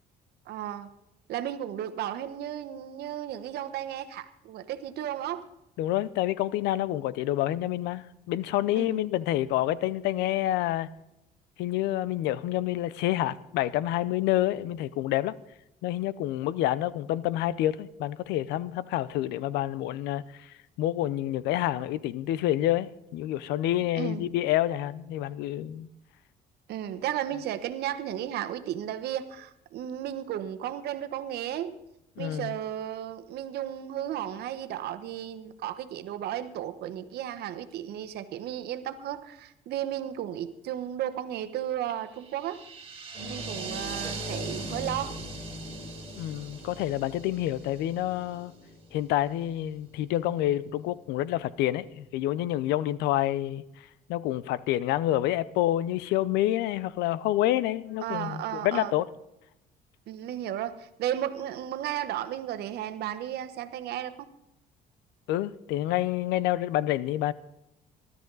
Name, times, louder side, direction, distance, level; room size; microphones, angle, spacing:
voice 1, 0.5-0.9 1.3-5.5 8.7-9.0 24.0-24.3 26.7-31.7 32.2-42.6 43.2-45.2 58.0-58.9 60.1-64.3, right 11 dB, 75° right, 1.2 m, -34 dB
voice 2, 5.8-10.9 11.6-15.3 15.8-25.9 32.2-32.6 46.1-48.5 48.9-53.6 54.1-59.1 65.3-67.3, left 14 dB, 90° left, 0.6 m, -28 dB
sound 1, 42.0-48.2, right 5 dB, 35° right, 2.5 m, -42 dB
sound 2, 43.1-52.1 52.4-52.6 54.7-54.8, left 1 dB, 30° left, 5.2 m, -42 dB
19.5 x 12.0 x 4.0 m
cardioid pair, 110°, 17 cm